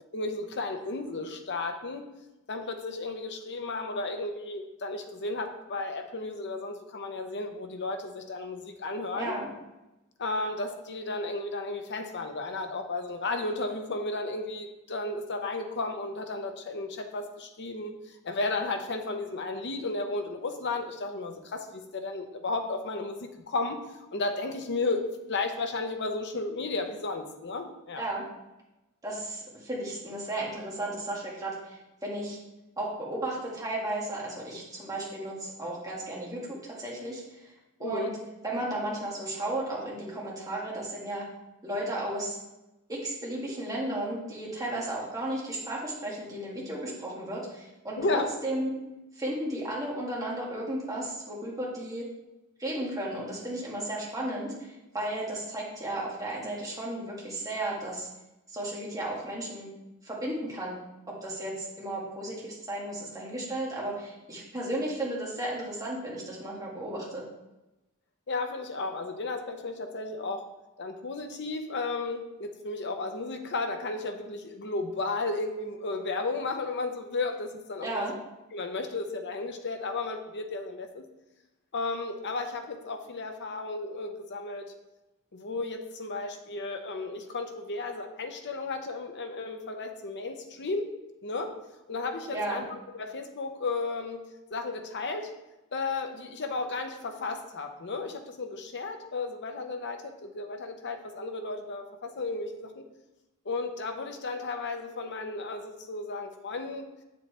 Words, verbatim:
irgendwelche so kleinen Inselstaaten dann plötzlich irgendwie geschrieben haben oder irgendwie dann nicht gesehen habe, bei Apple Music oder sonst wo kann man ja sehen, wo die Leute sich deine Musik anhören. Ja. Dass die dann irgendwie dann irgendwie Fans waren. Oder einer hat auch bei so einem Radiointerview von mir dann irgendwie, dann ist da reingekommen und hat dann da in den Chat was geschrieben. Er wäre dann halt Fan von diesem einen Lied und er wohnt in Russland. Ich dachte mir so krass, wie ist der denn überhaupt auf meine Musik gekommen? Und da denke ich mir vielleicht wahrscheinlich über Social Media wie sonst, ne? Ja, ja, das finde ich eine sehr interessante Sache, gerade wenn ich auch beobachte teilweise, also ich zum Beispiel nutze auch ganz gerne YouTube tatsächlich. Und wenn man da manchmal so schaut, auch in die Kommentare, das sind ja Leute aus x beliebigen Ländern, die teilweise auch gar nicht die Sprache sprechen, die in dem Video gesprochen wird. Und Ja. trotzdem finden die alle untereinander irgendwas, worüber die reden können. Und das finde ich immer sehr spannend, weil das zeigt ja auf der einen Seite schon wirklich sehr, dass Social Media auch Menschen verbinden kann. Ob das jetzt immer positiv sein muss, ist dahingestellt. Aber ich persönlich finde das sehr interessant, wenn ich das manchmal beobachte. Ja, finde ich auch. Also den Aspekt finde ich tatsächlich auch dann positiv. Ähm, jetzt für mich auch als Musiker, da kann ich ja wirklich global irgendwie äh, Werbung machen, wenn man so will. Ob das jetzt dann auch Ja. so, wie man möchte, ist ja dahingestellt, aber man probiert ja sein Bestes. Ähm, aber ich habe jetzt auch viele Erfahrungen äh, gesammelt, wo jetzt zum Beispiel ähm, ich kontroverse Einstellungen hatte im, im, im Vergleich zum Mainstream. Ne? Und dann habe ich jetzt Ja. einfach bei Facebook ähm, Sachen geteilt, äh, die ich aber auch gar nicht verfasst habe. Ne? Ich habe das nur geshared, äh, so weitergeleitet, äh, weitergeteilt, was andere Leute da verfasst haben, irgendwelche Sachen. Und da wurde ich dann teilweise von meinen äh, sozusagen Freunden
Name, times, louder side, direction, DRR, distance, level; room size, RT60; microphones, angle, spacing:
voice 1, 0.1-2.0 2.5-9.3 10.2-23.8 24.1-28.1 37.8-38.1 48.0-48.3 68.3-70.5 70.8-78.1 78.5-81.0 81.7-84.7 85.3-90.9 91.2-91.6 91.9-94.2 94.5-95.3 95.7-102.8 103.4-107.0, left 3 dB, 55° left, 6 dB, 0.8 m, -34 dB
voice 2, 9.2-9.5 28.0-28.2 29.0-32.4 32.8-37.5 37.8-38.2 38.4-41.2 41.6-42.4 42.9-48.7 49.2-52.0 52.6-58.1 58.5-59.7 60.0-60.8 61.1-67.2 77.8-78.1 92.3-92.7, right 1 dB, 15° right, -5 dB, 2.0 m, -34 dB
7.7 x 7.0 x 3.3 m, 0.99 s
head